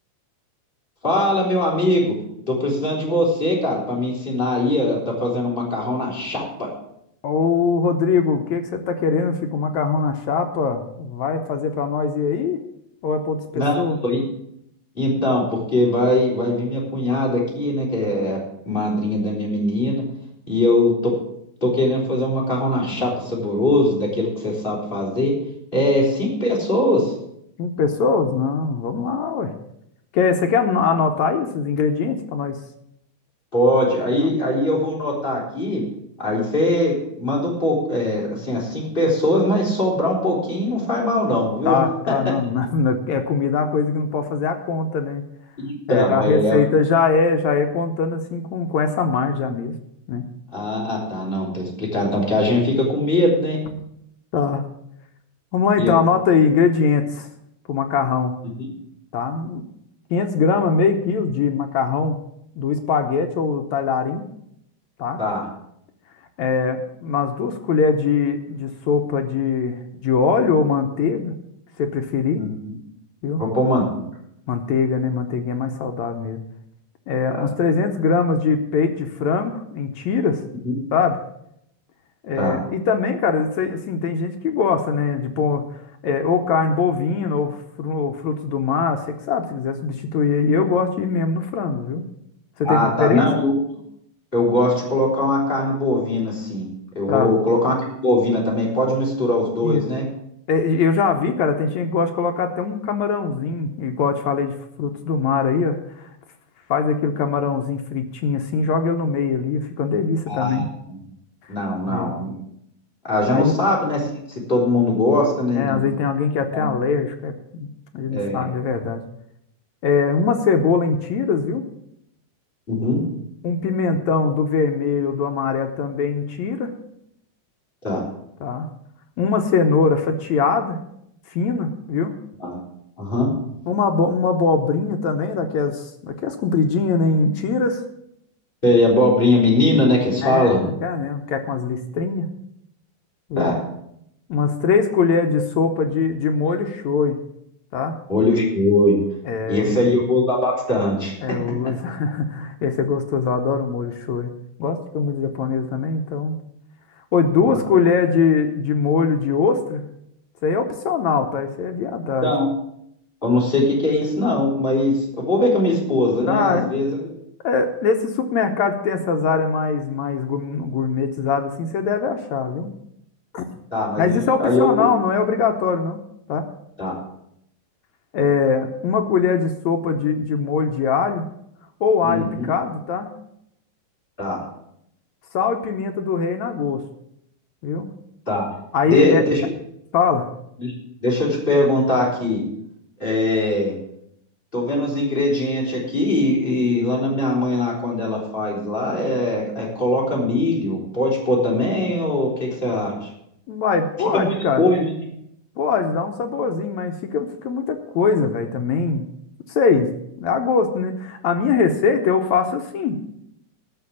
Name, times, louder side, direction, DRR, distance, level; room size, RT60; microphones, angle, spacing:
voice 1, 1.0-2.1 2.5-6.7 13.5-14.2 14.9-18.4 18.6-20.0 20.5-21.1 21.6-25.3 25.7-27.1 33.5-35.8 36.2-41.8 45.6-46.6 50.5-53.6 55.8-55.9 65.2-65.4 72.4-72.7 73.4-74.0 77.3-77.4 80.6-80.7 82.4-82.6 92.6-93.6 94.3-96.7 96.9-100.0 110.3-110.7 111.5-112.3 113.0-115.8 116.5-116.7 118.1-118.4 122.7-123.0 127.8-128.1 132.4-132.6 133.0-133.3 138.6-140.6 143.4-143.6 148.1-149.0 149.5-151.4 157.5-157.7 162.2-162.5 163.2-167.0 173.7-174.7 176.8-177.0 182.0-182.5 184.2-184.4 188.3-188.5 188.9-189.4 190.6-190.7 191.0-192.4 193.0-193.7 194.5-203.1 204.1-204.8, left 1 dB, 15° left, -4 dB, 4.0 m, -21 dB
voice 2, 7.2-12.6 13.0-14.0 25.7-25.9 27.6-29.5 30.1-32.6 34.2-34.3 41.7-45.2 45.9-49.8 50.1-50.3 54.3-54.7 55.5-57.3 57.7-58.3 59.1-59.6 60.1-62.2 62.6-64.2 65.0-65.2 66.4-71.4 71.8-72.5 73.2-73.4 74.5-76.4 77.1-80.4 80.9-81.2 82.2-85.6 86.0-92.1 92.6-93.3 97.1-97.3 99.6-99.9 100.5-106.1 106.7-110.7 111.9-112.1 113.3-113.5 115.6-117.7 117.9-119.0 119.8-121.6 123.4-126.7 128.4-128.7 129.2-130.8 131.3-132.2 133.7-137.8 140.2-142.3 143.3-143.5 144.3-147.2 147.7-148.0 149.3-149.8 151.2-154.3 154.6-156.4 157.1-159.8 160.4-162.3 166.3-166.8 167.4-172.7 173.3-173.5 174.0-176.0 176.3-176.5 178.1-181.3 181.8-183.1 185.3-186.8 187.6-187.9 188.7-189.3 189.9-190.3 203.5-204.6 205.6-209.1 209.5-209.9 210.2-213.0, left 5 dB, 70° left, 5 dB, 2.0 m, -21 dB
13.0 x 6.3 x 8.5 m, 0.75 s
omnidirectional pair, 3.8 m